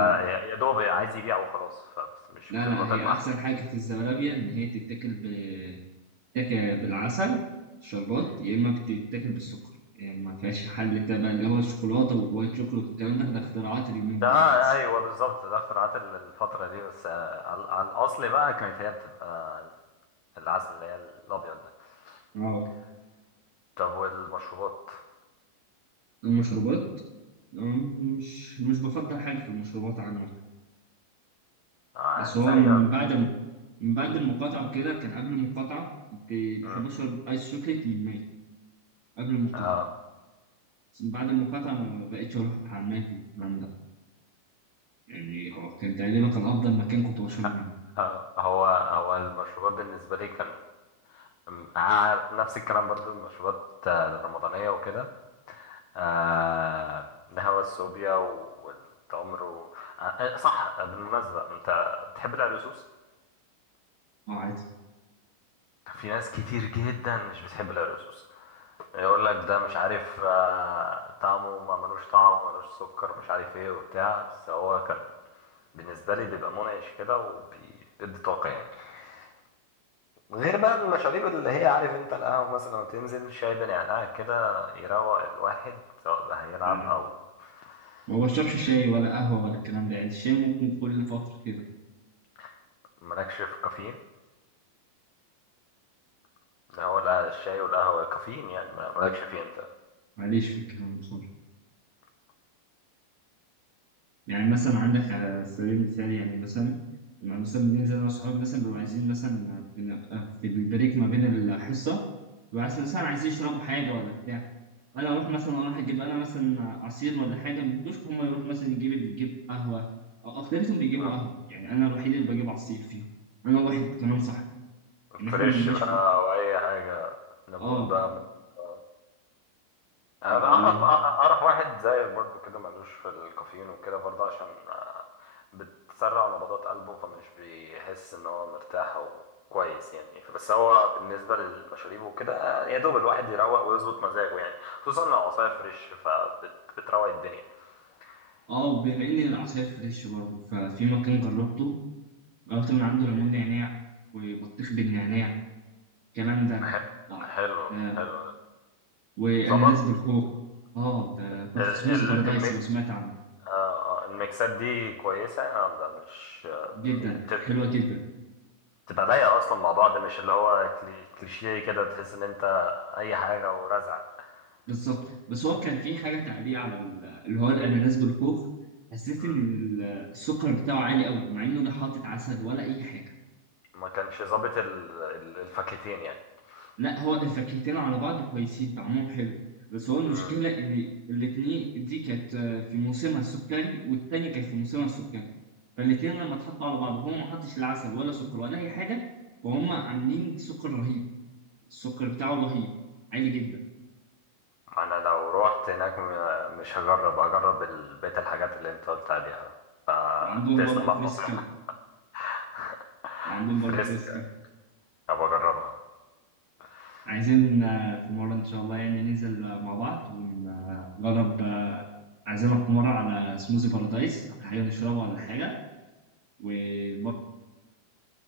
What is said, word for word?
يا دوب عايز يبيع وخلاص، بس مش لا لا، هي احسن حاجه في الزرابيا ان هي تتاكل ب تتاكل بالعسل شربات، يا اما بتتاكل بالسكر، يعني ما فيهاش حل تبع اللي هو الشوكولاته والوايت شوكولات والكلام ده، ده اختراعات اليومين ده. دول بس. ايوه بالظبط، ده اختراعات الفتره دي بس. آه، على على الاصل بقى كانت هي بتبقى العسل اللي هي الابيض ده. اه طب والمشروبات؟ المشروبات آه، مش مش بفضل حاجه في المشروبات عنها، اه بس هو زي من بعد من بعد المقاطعه كده، كان قبل المقاطعه كنت بحب مم. اشرب ايس شوكليت من ماي قبل المقاطعه، اه بس من بعد المقاطعه ما بقتش اروح حمام في الكلام ده، يعني هو كان تقريبا كان افضل مكان كنت بشرب منه. آه، هو هو المشروبات بالنسبه لي كان مع نفس الكلام برضو، المشروبات آه، الرمضانيه وكده. آه القهوة الصوبيا والتمر و... آه صح، بالمناسبة انت بتحب العرقسوس؟ اه عادي. في ناس كتير جدا مش بتحب العرقسوس، يقول لك ده مش عارف آه طعمه ما ملوش طعم، ملوش سكر، مش عارف ايه وبتاع، بس هو كان بالنسبة لي بيبقى منعش كده وبيدي طاقة يعني. غير بقى المشاريب اللي هي عارف انت، القهوة مثلا تنزل شاي بنعناع كده يروق الواحد، سواء بقى هيلعب او مم. ما بشربش شاي ولا قهوه ولا الكلام ده، يعني الشاي ممكن كل فتره كده. مالكش في كافيين. هو لا، الشاي والقهوة كافيين يعني، ما- مالكش فيه انت. معليش في الكلام ده خالص. يعني مثلا عندك على سبيل المثال، يعني مثلا لما مثلا بننزل انا واصحابي مثلا بنبقى عايزين مثلا بن- في البريك ما بين الحصه، بيبقى عايز- مثلا عايزين يشربوا حاجه ولا بتاع، انا اروح مثلا اروح اجيب انا مثلا عصير ولا حاجه، ما بيجوش هم يروح مثلا يجيب يجيب قهوه، أو اكترتهم بيجيبوا مم. قهوه، يعني انا الوحيد اللي بجيب عصير فيهم، انا واحد كمان صاحبي، ان احنا ما فريش بنجيش في. بقى او اي حاجة، نبوت بقى من... اه انا بقى اللي اعرف هو اعرف واحد زيك برضو كده ملوش في الكافيين وكده برضه، عشان آه، بتسرع نبضات قلبه، فمش بيحس ان هو مرتاح او كويس يعني. بس هو بالنسبه للمشاريب وكده آه، يا دوب الواحد يروق ويظبط مزاجه يعني، خصوصا لو عصاير فريش فبتروق الدنيا. اه بما ان العصاير فريش برضه، ففي مكان جربته، جربت من عنده ليمون نعناع وبطيخ بالنعناع الكلام ده. ح- اه حلو حلو. آه، واناناس ظبط. بالخوخ. اه ده كوفي ال- سموث ال- بارادايس لو الميك سمعت عنه. آه، آه، الميكسات دي كويسه آه، ده مش آه، جدا بت- حلوه جدا. بتبقى لايقه اصلا مع بعض، مش اللي هو كلي- كليشيه كده تحس ان انت اي حاجه ورزع. بالظبط، بس هو كان في حاجه تعليق على ال- اللي هو الاناناس بالخوخ، حسيت ان ال- السكر بتاعه عالي قوي، مع انه ده حاطط عسل ولا اي حاجه. ما كانش ظابط ال- ال- الفاكهتين يعني. لا هو الفاكهتين على بعض كويسين طعمهم حلو، بس هو مم. المشكله ان الاثنين دي كانت في موسمها السكري والتانيه كانت في موسمها السكري، فالاثنين لما اتحطوا على بعض، هو ما حطش العسل ولا سكر ولا اي حاجه، فهم عاملين سكر رهيب، السكر بتاعه رهيب عالي جدا. انا لو رحت هناك م- مش هجرب اجرب ال- بقية الحاجات اللي انت قلت عليها، وعندهم فتسلم برضه على النصيحة. فريسكا، وعندهم برضه فريسكا. فريسكا ابقى اجربها. عايزين آه، في مرة إن شاء الله يعني ننزل آه، مع بعض ونجرب، آه، عايزينك في مرة على سموزي بارادايس، حاجة نشربها ولا حاجة، وبرضه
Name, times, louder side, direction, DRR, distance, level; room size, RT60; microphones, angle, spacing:
voice 1, 0.0-2.1 2.3-3.2 14.2-18.9 19.2-19.7 20.4-21.6 22.1-22.2 23.8-25.0 32.0-32.8 36.6-36.8 39.5-39.9 48.0-50.6 51.1-55.1 55.5-57.0 57.3-58.8 59.1-62.8 65.9-72.7 73.0-75.0 75.8-77.4 78.0-79.3 80.3-85.7 86.1-87.1 87.4-88.1 92.4-92.5 93.0-94.0 96.7-99.7 121.0-121.1 125.3-127.2 127.5-128.2 128.6-128.8 130.2-135.7 136.0-139.1 139.5-146.3 146.9-147.8 148.0-148.3 156.6-156.8 157.2-158.3 159.5-159.7 161.6-162.5 163.5-167.4 168.9-174.4 179.2-179.4 183.7-186.2 186.5-186.7 190.1-190.3 204.7-209.5 209.9-211.3 212.1-212.8 213.0-214.3 215.1-215.8 216.6-217.1, left 7 dB, 85° left, 6 dB, 1.7 m, -28 dB
voice 2, 2.5-5.8 6.3-7.4 7.8-9.6 10.0-14.4 22.3-22.6 26.2-26.8 27.5-30.3 32.2-33.3 33.8-38.2 39.2-39.7 40.9-43.7 45.1-47.7 64.3-64.5 86.6-86.9 88.1-91.6 100.2-101.2 104.3-106.7 107.2-112.0 112.5-114.4 114.9-119.8 120.2-123.0 123.4-124.4 125.2-126.0 127.6-127.9 130.3-130.7 148.5-151.7 152.5-153.7 154.1-155.3 156.1-156.7 157.1-157.3 157.7-158.0 159.2-160.4 160.7-163.1 166.7-168.0 174.7-178.4 178.9-183.0 186.8-189.3 189.7-195.2 195.8-199.0 199.4-201.0 201.7-202.7 203.1-203.6 210.2-211.4 213.2-214.2 217.1-221.9 222.2-225.5 226.4-227.1, right 4 dB, 65° right, 0 dB, 1.4 m, -28 dB
20.5 x 7.4 x 3.1 m, 1.1 s
omnidirectional pair, 4.2 m